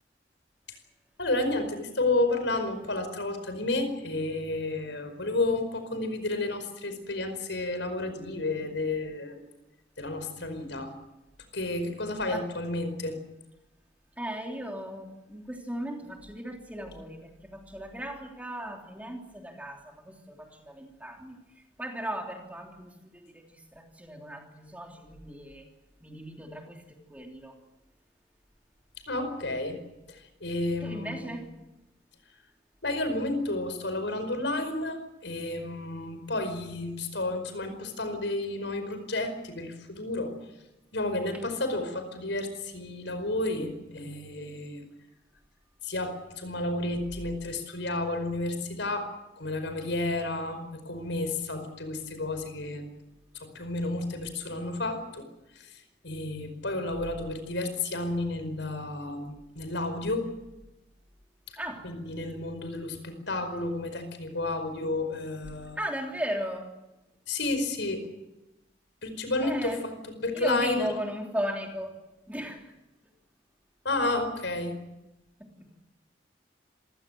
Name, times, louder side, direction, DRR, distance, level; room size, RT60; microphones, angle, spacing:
voice 1, 1.2-9.4 10.0-10.9 11.5-13.2 29.1-29.8 30.1-31.3 32.8-40.3 40.9-44.8 45.8-49.1 49.4-52.9 53.3-55.3 55.5-60.3 61.8-65.8 67.3-68.1 69.0-70.9 73.8-74.8, left 2 dB, 80° left, 9 dB, 5.0 m, -31 dB
voice 2, 14.2-21.4 21.8-25.7 26.0-27.6 30.8-31.5 41.3-41.4 61.6-61.9 65.8-66.7 69.4-69.8 70.3-72.0 72.3-72.7 75.4-75.7, equal, 10° right, 2 dB, 3.1 m, -37 dB
27.0 x 16.5 x 9.2 m, 0.98 s
head